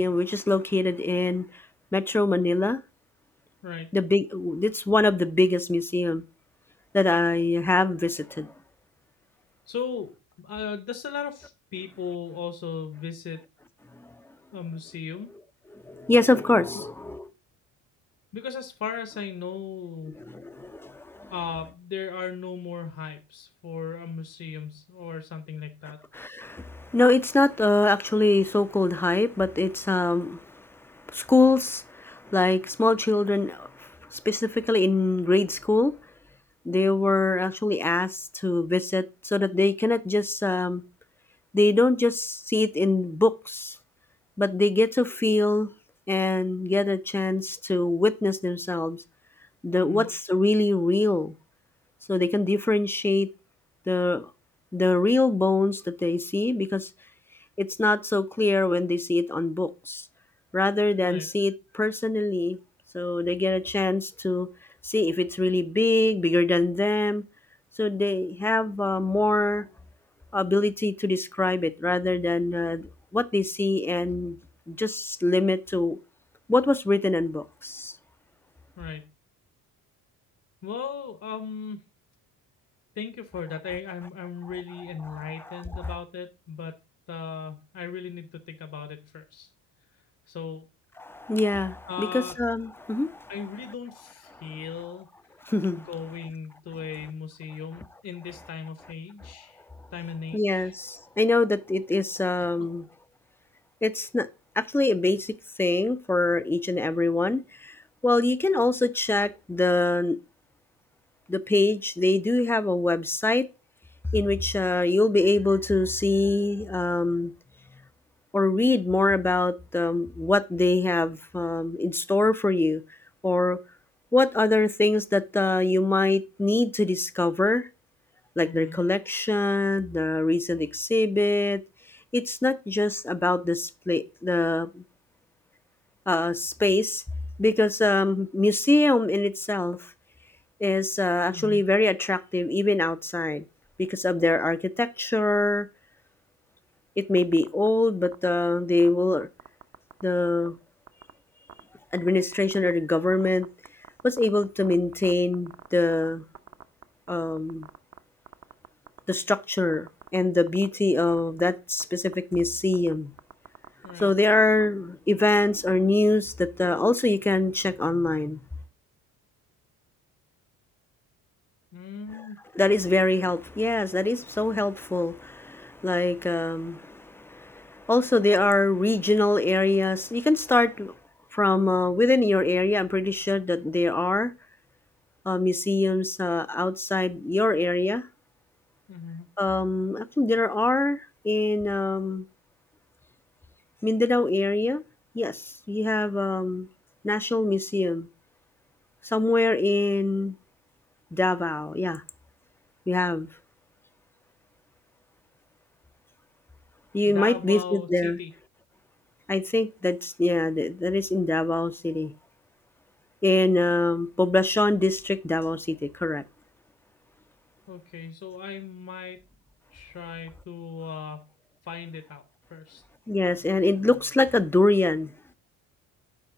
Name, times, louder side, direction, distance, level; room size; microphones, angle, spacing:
voice 1, 0.0-1.5 1.9-2.8 3.9-6.2 6.9-8.5 15.7-17.3 20.3-21.3 26.1-30.4 31.1-36.0 36.7-40.8 41.5-43.8 44.4-45.7 46.1-49.0 49.6-51.3 52.1-53.3 53.9-54.3 54.7-56.9 57.6-60.1 60.5-62.6 62.9-64.5 64.8-67.2 67.8-69.7 70.3-72.9 73.1-74.4 74.7-76.0 76.5-77.9 91.0-93.3 95.5-95.8 100.3-102.9 103.8-104.3 104.6-107.7 108.0-110.2 111.3-113.5 114.1-117.3 118.3-122.8 123.2-123.6 124.1-127.7 128.4-131.6 132.1-134.8 136.1-137.0 137.4-139.9 140.6-143.5 143.8-145.7 147.0-149.3 150.0-150.6 151.9-153.5 154.0-156.3 157.1-157.7 159.1-163.1 163.9-168.4 172.5-180.9 181.3-184.3 185.3-188.1 189.4-192.2 193.8-194.8 195.1-196.7 197.0-198.1 199.0-200.3 201.1-202.0 202.9-203.3 206.9-208.2 209.3-212.1 213.2-216.2 223.1-225.1, left 2 dB, 5° left, 0.5 m, -24 dB
voice 2, 9.7-13.4 14.5-15.3 16.7-16.8 18.3-20.1 21.3-26.0 49.8-50.1 61.0-61.3 78.8-79.1 80.6-81.8 83.0-86.8 87.1-89.5 90.3-90.7 91.8-92.4 93.3-95.1 95.8-99.6 99.9-100.7 102.4-102.7 128.5-128.8 141.3-141.6 163.8-164.1 171.7-172.4 188.9-189.3 207.0-208.3 217.7-219.2 219.7-221.3 221.7-222.2 222.5-222.8, left 7 dB, 40° left, 0.9 m, -36 dB
sound 1, 147.2-147.7 148.1-148.3 148.8-150.0 150.3-150.5 150.9-151.1 151.5-151.6 152.0-152.7 153.1-156.1 156.3-157.1 157.4-158.0 158.3-159.1 159.6-160.2 160.5-160.7 161.0-161.5 161.8-161.9 162.1-162.4 162.7-162.9 163.2-164.7, right 9 dB, 40° right, 0.7 m, -43 dB
7.4 x 4.8 x 3.6 m
supercardioid pair, 65°, 39 cm